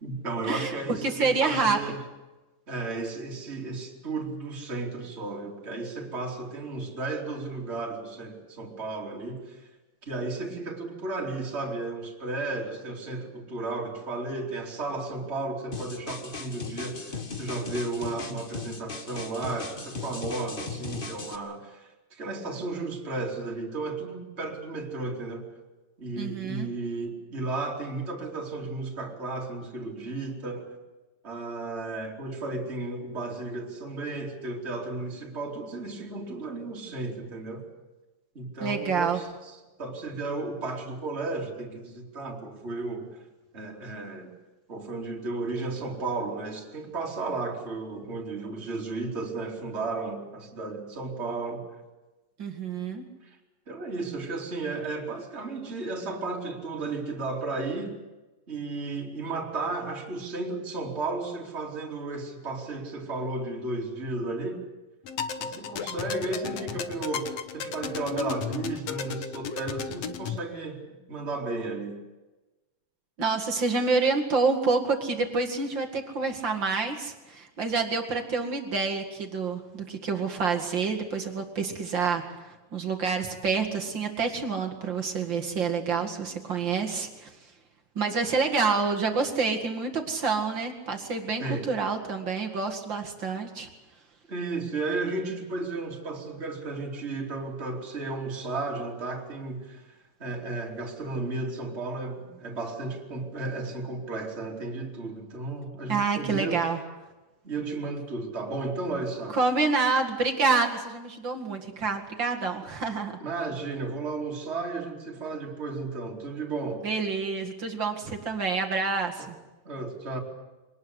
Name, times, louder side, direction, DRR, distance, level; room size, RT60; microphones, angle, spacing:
voice 1, 0.0-2.0 2.7-9.7 10.0-25.5 26.0-30.7 31.2-37.7 38.3-43.1 43.5-44.3 44.7-51.7 53.2-53.4 53.7-58.0 58.5-64.6 65.4-72.0 91.4-91.7 94.3-106.7 107.4-109.4 113.2-116.9 119.2-119.3 119.6-120.2, right 3 dB, 20° right, -1 dB, 3.2 m, -34 dB
voice 2, 1.0-1.8 26.2-26.7 38.6-39.2 52.4-53.0 73.2-87.3 88.0-93.7 105.9-106.8 109.3-113.1 116.8-119.3, right 4 dB, 40° right, 3 dB, 2.3 m, -28 dB
sound 1, 15.7-21.4, left 4 dB, 75° left, 0.5 m, -37 dB
sound 2, 65.0-70.4, left 7 dB, 55° left, 2.1 m, -34 dB
24.0 x 19.5 x 8.1 m, 1.1 s
omnidirectional pair, 3.8 m